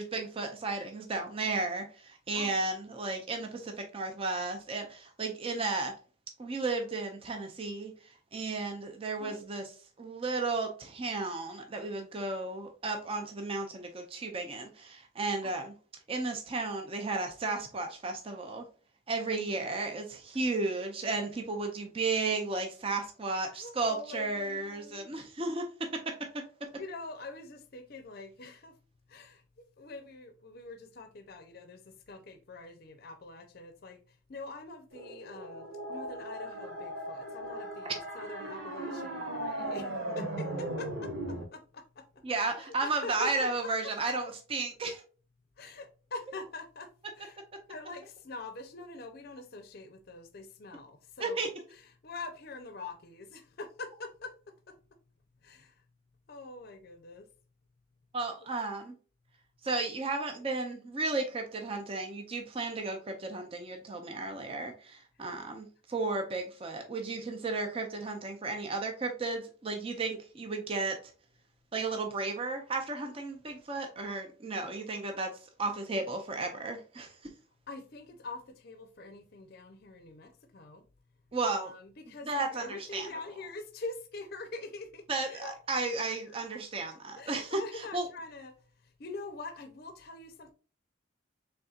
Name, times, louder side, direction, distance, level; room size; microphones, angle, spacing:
voice 1, 0.0-5.9 6.4-7.9 8.3-9.7 10.0-15.7 16.1-18.6 19.1-26.7 37.8-37.9 42.2-45.0 51.2-51.5 58.1-58.9 59.6-71.0 71.7-77.1 81.3-81.7 82.2-83.1 85.1-88.1, right 3 dB, 25° right, 0.5 m, -34 dB
voice 2, 2.3-2.7 9.2-9.5 15.4-15.6 23.3-25.1 26.8-28.8 29.1-43.7 45.6-47.4 47.7-51.4 51.7-54.8 55.4-55.8 56.3-57.3 77.7-80.9 81.4-85.5 86.1-86.4 87.2-90.5, left 3 dB, 45° left, 0.5 m, -45 dB
sound 1, 34.9-41.4, right 1 dB, 70° right, 1.8 m, -38 dB
4.1 x 3.4 x 2.4 m
head